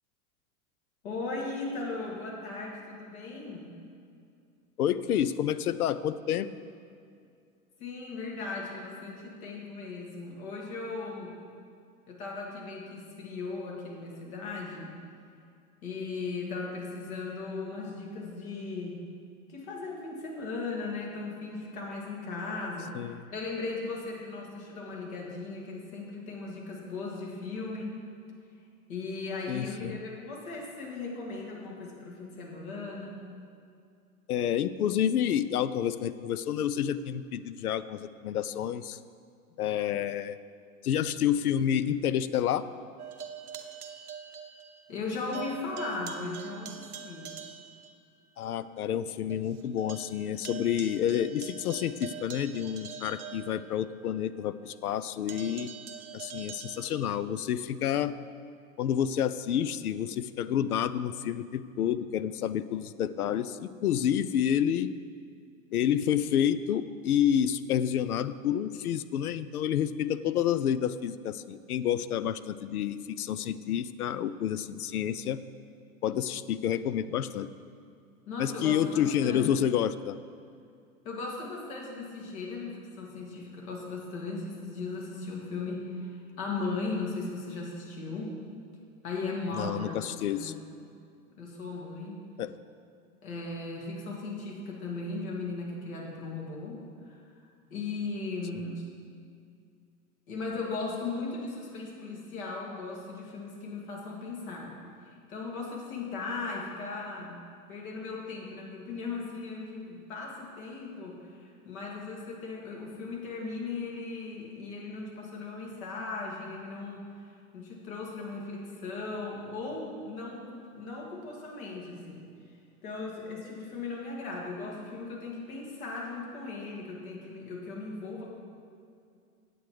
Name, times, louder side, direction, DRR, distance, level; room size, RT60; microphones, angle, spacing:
voice 1, 1.0-3.7 7.8-11.4 12.1-15.0 15.8-19.0 19.5-28.0 28.9-33.3 39.5-39.6 44.9-47.3 78.3-79.5 81.0-88.4 89.0-90.1 90.3-90.6 91.4-92.2 93.2-97.2 97.7-98.9 100.3-104.8 105.0-117.1 117.5-122.3 122.8-128.3, left 3 dB, 70° left, -2 dB, 2.5 m, -37 dB
voice 2, 4.8-6.5 22.9-23.2 29.5-30.0 34.3-39.0 39.6-40.4 40.8-42.6 48.4-55.7 56.1-58.2 58.8-64.9 65.7-75.4 76.0-77.5 78.4-80.2 89.5-90.5 92.4-92.6 98.5-98.7, left 9 dB, 90° left, 14 dB, 0.5 m, -29 dB
sound 1, 43.0-45.1 45.3-48.0 48.4-48.5 48.9-49.0 49.3-54.1 55.3-57.2, right 8 dB, 90° right, 0.9 m, -44 dB
8.8 x 7.8 x 4.8 m, 2.4 s
hypercardioid pair, 100°, 43 cm